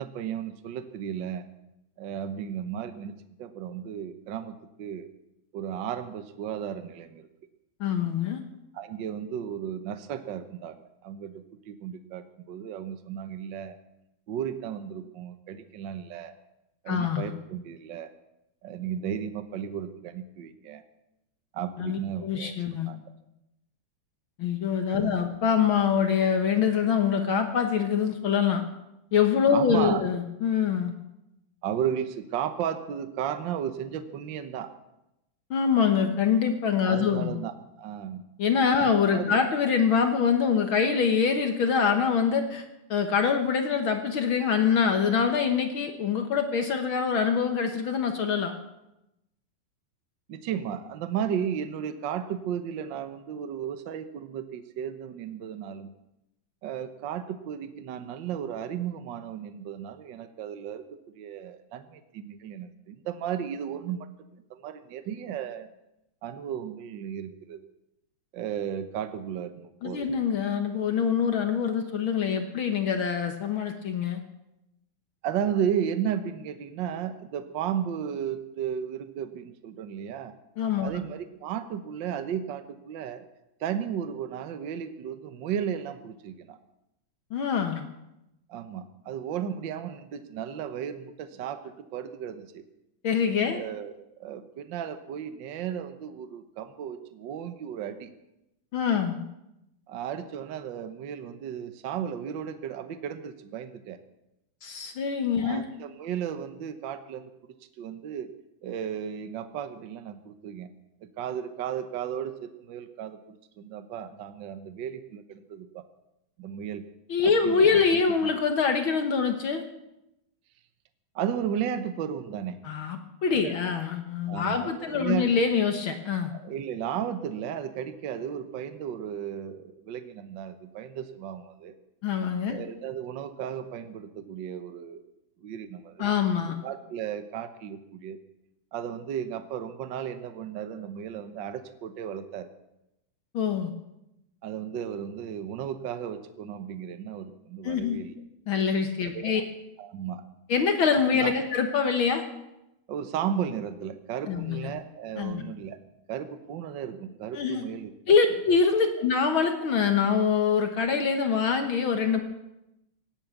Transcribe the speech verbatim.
பையன் அவனுக்கு சொல்லத் தெரியல. அ அப்படிங்கிற மாரி நெனச்சுக்கிட்டு அப்புறம் வந்து கிராமத்துக்கு ஒரு ஆரம்ப சுகாதார நிலையம் இருக்கு. ஆமாங்க. அங்கே வந்து ஒரு நர்ஸ் அக்கா இருந்தாங்க. அவங்கட்ட கூட்டி கொண்டு காட்டும்போது அவங்க சொன்னாங்க, "இல்ல ஊறித்தான் வந்திருக்கும். கடிக்கலாம் இல்ல. ஆ. நீங்க பயப்பட வேண்டியதில்ல. அ நீங்க தைரியமா பள்ளிக்கூடத்துக்கு அனுப்பி வைங்க." நல்ல அப்படின்னு அவங்க விஷயம் தான். சொன்னாங்க. ஐயோ! அதாவது அப்பா, அம்மாவுடைய வேண்டுதல் தான் உங்கள காப்பாத்தியிருக்குதுன்னு சொல்லலாம். எவ்வளோ ஆமா. ஒரு ம். அவர்கள் ஸ் காப்பாத்துறதுக்கு காரணம் அவங்க செஞ்ச புண்ணியம் தான். ஆமாங்க. கண்டிப்பாங்க. அதுவும் அதனால தான். ஆ ஏன்னா, ஒரு அது காட்டுவிரியன் பாம்பு வந்து உங்க கையில ஏறி இருக்குது. ஆனா வந்து அ கடவுள் புண்ணியத்துல தப்பிச்சிருக்கீங்க. அண்ணா அதனால தான் இன்னைக்கு உங்க கூட பேசுறதுக்கான ஒரு அனுபவம் கிடைச்சிருக்குதுன்னு நான் சொல்லலாம். நிச்சயமா. அந்த மாரி என்னுடைய காட்டுப்பகுதியில நான் வந்து ஒரு விவசாய குடும்பத்தை சேர்ந்தவன் என்பதனாலும், அ காட்டுப்பகுதிக்கு நான் நல்ல ஒரு அறிமுகமானவன் என்பதனாலும், எனக்கு அதுல இருக்கக்கூடிய நன்மை, தீமைகள் எனக்கு இந்த மாரி இது ஒண்ணு மட்டும் இல்ல. இந்த மாரி நெறைய அனுபவங்கள் இருக்கிறது. அ காட்டுக்குள்ள நம்ம அது போறது. என்னங்க அனுபவம்? இன்னும் இன்னொரு அனுபவம் இருந்தா சொல்லுங்களேன். எப்படி நீங்க அத சமாளிச்சீங்க? அதாவது என்ன அப்படின்னு கேட்டீங்கன்னா, இந்த பாம்பு து இருக்கு அப்படின்னு சொல்றேன் இல்லையா? ஆமா. அதே மாரி காட்டுக்குள்ள அதே காட்டுக்குள்ள தனி ஒருவனாக வேலிக்குள்ள வந்து முயலை எல்லாம் புடிச்சிருக்கேன் நான். ஆ. ஆமா. அது ஓட முடியாம நின்றுச்சு. நல்லா வயிறு முட்ட சாப்பிட்டுட்டு படுத்து கிடந்துச்சு. சரிங்க. அ அ பின்னால போய் நேரா வந்து ஒரு கம்ப வச்சு ஓங்கி ஒரு அடி. ஆ. அடிச்ச உடனே அந்த முயல் வந்து சாவல. உயிரோட கெட அப்படியே கிடந்துருச்சு பயந்துட்டேன். சரிங்க. அந்த முயல வந்து காட்டுலருந்து புடிச்சிட்டு வந்து அ எங்க அப்பாகிட்டலாம் நான் குடுத்துருக்கேன். காது காது காதோட சேர்த்து முயல் காத புடிச்சிட்டு வந்து, "அப்பா அங்க அந்த வேலிக்குள்ள கிடந்ததுப்பா, இந்த முயல்." ஏன் அப்படின்னு முயல ஏன் குடுத்துருக்கேன். உங்களுக்கு வந்து அடிக்கணும்னு தோணுச்சு? அது ஒரு விளையாட்டு பருவம் தானே! அப்படியா? ஆமா. ஆபத்துகள் ஒண்ணும் விளையாட்டு இல்லையேன்னு யோசிச்சேன். ஆ. இல்ல, இல்ல ஆபத்து இல்ல. அது கடிக்காது. ஒரு பயந்த ஒரு விலங்கினம் தான் அது. பயந்த சுபாவம் அது. ஆமாங்க. 2வது உணவுக்காக பயன்படுத்தக்கூடிய ஒரு உயிரினம் அது. ஆமா. காட்டுல காட்டில் இருக்கக்கூடியது. அத வந்து எங்க அப்பா ரொம்ப நாள் என்ன பண்ணாரு, அந்த முயல வந்து அடைச்சு போட்டே வளர்த்தாரு. ஓ! அத வந்து அவர் வந்து உணவுக்காக வச்சுக்கணும் அப்படிங்கிற எண்ணம் அவருக்கு வந்து வரவே இல்ல. நல்ல விஷயம். ஏய் ஆமா. என்ன கலர் அப்பதான் முயலுங்க? கருப்பா, வெள்ளையா? ஒரு சாம்பல் நிறத்துல. கருப்பும் இல்ல, அ ஆ. ஒண்ணும் இல்ல. கருப்பு பூனை தான் இருக்கும். கருப்பு முயல் இல்ல இருக்காது. இருந்துச்சு. நான் வளர்த்துனேன். நான் ஒரு கடையிலேருந்து வாங்கி ஒரு ரெண்டு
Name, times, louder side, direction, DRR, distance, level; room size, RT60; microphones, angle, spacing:
voice 1, 0.0-1.5 2.0-5.1 5.5-7.3 8.7-13.8 14.3-16.3 16.8-18.1 18.6-20.8 21.5-22.6 22.9-23.0 25.0-25.2 29.5-30.0 31.6-34.7 36.8-38.2 38.8-39.4 50.3-55.9 56.6-64.1 64.5-65.7 66.2-67.7 68.3-70.1 75.2-80.3 80.8-83.2 83.6-86.6 88.5-92.6 93.5-93.9 94.2-98.1 99.9-104.0 105.4-108.3 108.6-110.7 111.0-115.9 116.4-116.8 117.2-118.3 121.1-122.6 123.4-123.6 124.3-125.3 126.3-131.7 132.5-135.0 135.4-136.1 136.6-138.2 138.7-142.5 144.4-148.1 149.1-149.4 149.8-150.2 150.9-151.3 152.9-155.8 156.1-158.4, right 9 dB, 85° right, 10 dB, 1.0 m, -34 dB
voice 2, 7.8-8.4 16.9-17.3 21.8-22.9 24.4-28.6 29.1-30.9 35.5-37.3 38.4-42.6 42.9-48.5 69.8-74.2 80.6-81.0 87.3-87.8 93.0-93.6 98.7-99.2 104.6-105.7 117.1-119.6 122.6-126.3 132.0-132.6 136.0-136.6 143.3-143.7 147.6-148.0 148.5-149.4 150.5-152.2 154.3-154.7 155.2-155.4 157.3-157.6 158.1-162.2, left 6 dB, 55° left, 6 dB, 1.5 m, -25 dB
17.5 x 8.9 x 8.2 m, 0.89 s
omnidirectional pair, 3.5 m